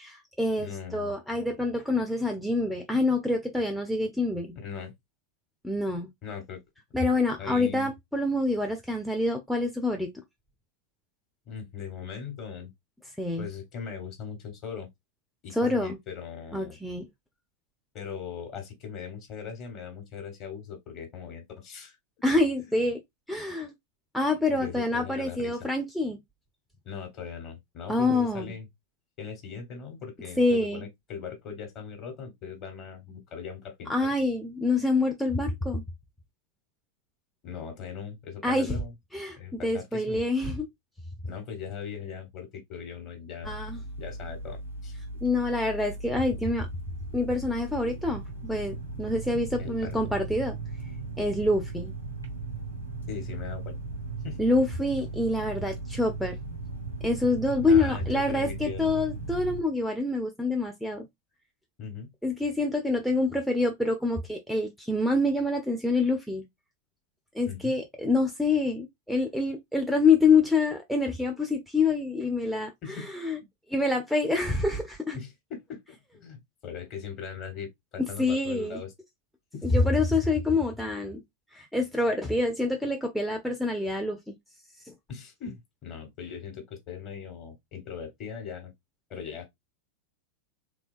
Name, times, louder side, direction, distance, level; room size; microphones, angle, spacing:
voice 1, 0.0-4.5 5.6-6.1 6.9-10.1 13.2-13.5 15.5-16.0 16.5-17.1 22.2-23.0 23.3-23.7 24.1-26.2 27.9-28.5 30.4-30.9 33.9-35.8 38.4-38.8 39.1-40.7 43.5-43.8 45.2-46.7 47.1-50.6 51.2-51.9 54.4-56.4 57.0-61.1 62.2-66.4 67.3-73.4 73.7-75.2 78.0-78.8 79.6-81.2 81.5-84.4 84.8-84.9, left 2 dB, ahead, 0.4 m, -26 dB
voice 2, 0.6-1.1 4.6-4.9 6.2-6.6 7.4-7.9 11.5-12.7 13.4-14.9 15.4-16.8 17.9-22.0 24.5-25.6 26.8-28.6 29.2-34.1 37.4-38.9 39.4-40.2 41.2-43.6 44.0-44.9 45.5-45.7 49.6-49.9 53.1-53.8 54.2-54.4 57.6-58.9 61.8-62.1 67.5-67.8 72.8-73.1 75.1-78.9 79.5-79.7 85.1-88.7 89.1-89.5, left 6 dB, 35° left, 1.1 m, -40 dB
sound 1, 43.4-59.6, right 3 dB, 90° left, 0.9 m, -37 dB
3.1 x 2.2 x 2.4 m
figure-of-eight pair, 90°, 0 cm